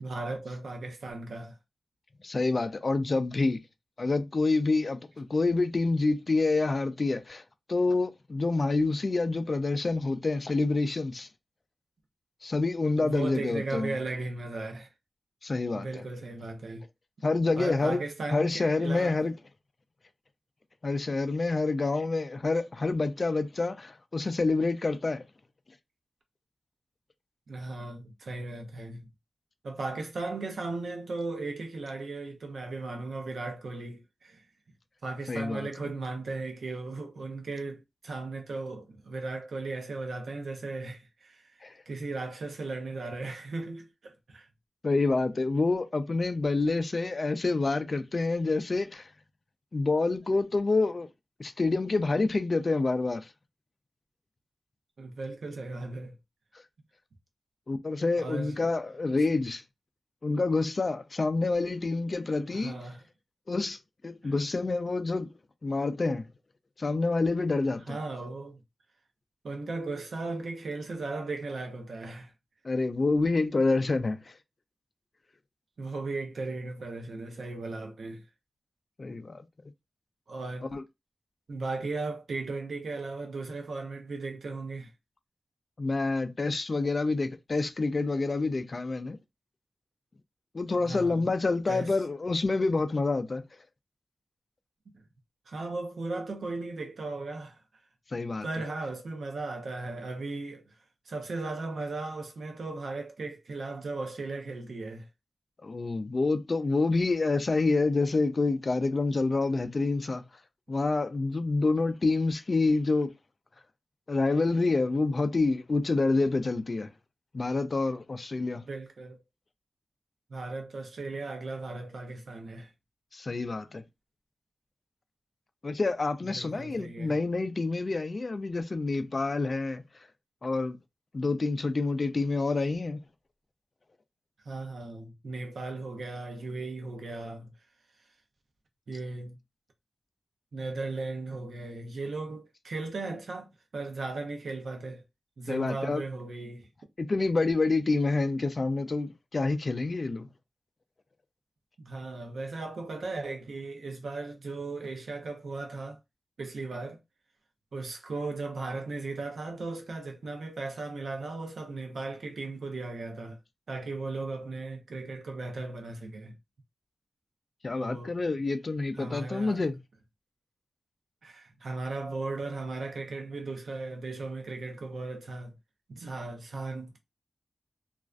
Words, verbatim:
भारत और पाकिस्तान का। सही बात है। और जब भी अगर कोई भी अप, कोई भी टीम जीतती है या हारती है, तो जो मायूसी या जो प्रदर्शन होते हैं, सेलिब्रेशंस, सभी उम्दा वो दर्जे के देखने का होते भी हैं। अलग ही मजा है। सही बात है। बिल्कुल सही बात है। हर और जगह, हर पाकिस्तान हर के शहर में, खिलाफ। हर हर शहर में, हर गांव में, हर हर बच्चा बच्चा उसे सेलिब्रेट करता है। हाँ, सही बात है। और पाकिस्तान के सामने तो एक ही खिलाड़ी है, ये तो मैं भी मानूंगा, विराट कोहली। सही पाकिस्तान वाले बात खुद है। मानते हैं कि वो, उनके सामने तो विराट कोहली ऐसे हो जाते हैं जैसे किसी राक्षस से लड़ने जा रहे हैं। सही बात है। वो अपने बल्ले से ऐसे वार करते हैं जैसे बॉल को तो वो स्टेडियम के बाहर ही फेंक देते हैं बार बार। बिल्कुल सही बात है। ऊपर से और उनका रेज, उनका गुस्सा सामने वाली टीम के प्रति, हाँ उस गुस्से में वो जो मारते हैं, सामने वाले भी डर जाते हैं। हाँ, वो उनका गुस्सा उनके खेल से ज्यादा देखने लायक होता है। अरे वो भी एक प्रदर्शन है। वो भी एक तरीके का प्रदर्शन है, सही बोला आपने। सही बात है। और और बाकी आप टी ट्वेंटी के अलावा दूसरे फॉर्मेट भी देखते होंगे। मैं टेस्ट वगैरह भी देख टेस्ट क्रिकेट वगैरह भी देखा है मैंने। वो थोड़ा सा हाँ, लंबा चलता है, पर टेस्ट। उसमें भी बहुत मजा आता है। हाँ, वो पूरा तो कोई नहीं देखता होगा, सही बात पर है। हाँ उसमें मजा आता है। अभी सबसे ज्यादा मजा उसमें तो भारत के खिलाफ जब ऑस्ट्रेलिया खेलती है। वो वो तो वो भी ऐसा ही है जैसे कोई कार्यक्रम चल रहा हो बेहतरीन सा। वहाँ दो, दोनों टीम्स की जो राइवलरी है वो बहुत ही उच्च दर्जे पे चलती है। भारत और ऑस्ट्रेलिया। बिल्कुल। भारत ऑस्ट्रेलिया, अगला भारत पाकिस्तान है। सही बात है। वैसे आपने सुना है बिल्कुल ये सही है। नई नई टीमें भी आई हैं अभी, जैसे नेपाल है और दो तीन छोटी मोटी टीमें और आई हैं। हाँ हाँ, नेपाल हो गया, यू ए ई हो गया, ये नेदरलैंड हो गए, ये लोग खेलते हैं अच्छा, पर ज्यादा नहीं खेल पाते। सही बात है। जिम्बाब्वे और हो गई। इतनी बड़ी बड़ी टीमें हैं इनके सामने, तो क्या ही खेलेंगे ये लोग। हाँ, वैसे आपको पता है कि इस बार जो एशिया कप हुआ था, पिछली बार, उसको जब भारत ने जीता था तो उसका जितना भी पैसा मिला था वो सब नेपाल की टीम को दिया गया था, ताकि वो लोग अपने क्रिकेट को बेहतर बना सके। क्या तो बात कर रहे हो, ये तो नहीं पता था हमारा मुझे। हमारा बोर्ड और हमारा क्रिकेट भी दूसरे देशों में क्रिकेट को बहुत अच्छा सा, सा,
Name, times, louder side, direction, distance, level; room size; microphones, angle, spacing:
voice 1, 0.0-1.6 13.0-14.9 15.7-16.8 17.6-19.2 27.5-29.1 29.6-34.5 35.0-44.5 55.0-56.2 58.2-58.5 62.5-63.0 64.2-64.3 67.9-68.6 69.4-72.3 75.8-78.2 80.3-80.7 81.5-84.9 90.8-91.3 91.7-92.0 95.5-97.6 98.4-100.7 101.1-105.1 118.7-119.2 120.3-122.7 126.2-127.2 134.4-137.5 138.9-139.4 140.5-145.0 145.4-146.7 151.8-156.0 156.4-157.0 157.7-163.4 163.7-166.4 167.8-168.2 168.9-169.6 171.2-175.6 175.9-177.0, right 3 dB, 80° right, 0.6 m, -37 dB
voice 2, 2.2-3.6 4.0-7.4 7.7-11.3 12.4-13.9 15.4-16.0 17.2-18.0 18.3-19.3 20.8-25.2 35.3-35.7 41.6-41.7 44.8-49.1 49.7-51.1 51.4-53.2 57.7-59.6 60.2-62.8 63.5-63.8 64.0-65.3 65.6-66.3 66.8-68.0 72.6-74.3 79.0-79.4 80.7-80.8 85.8-89.2 90.5-93.4 98.1-98.5 105.6-110.2 110.7-113.1 114.1-116.9 117.3-118.6 123.1-123.8 125.6-129.8 130.4-130.8 131.1-133.0 145.5-146.0 147.0-150.3 167.6-169.8, left 3 dB, 45° left, 0.3 m, -27 dB
2.4 x 2.1 x 2.4 m
wide cardioid pair, 105°, 0 cm